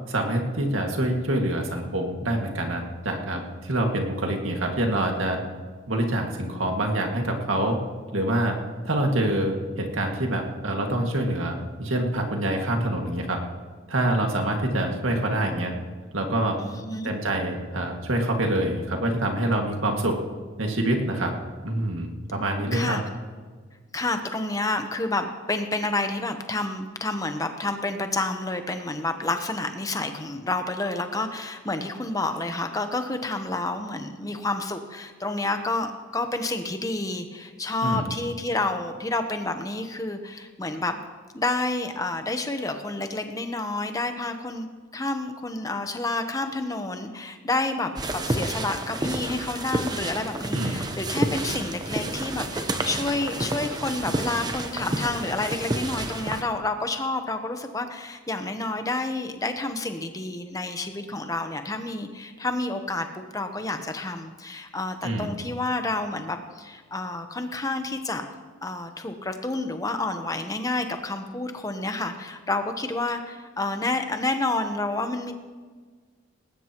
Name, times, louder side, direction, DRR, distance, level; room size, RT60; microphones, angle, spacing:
voice 1, 0.1-5.4 5.9-7.8 8.1-8.6 8.8-13.4 13.9-15.7 16.1-16.6 17.0-20.2 20.6-21.3 21.6-23.0 37.8-38.1 50.5-50.8 65.0-65.3, right 1 dB, 85° right, 2 dB, 2.1 m, -26 dB
voice 2, 16.6-17.1 22.7-23.0 23.9-41.0 41.3-44.7 44.9-68.2 68.6-75.3, left 2 dB, 15° left, 7 dB, 1.0 m, -29 dB
sound 1, 47.9-56.4, right 1 dB, 20° right, 0.9 m, -30 dB
19.0 x 17.5 x 3.0 m, 1.5 s
head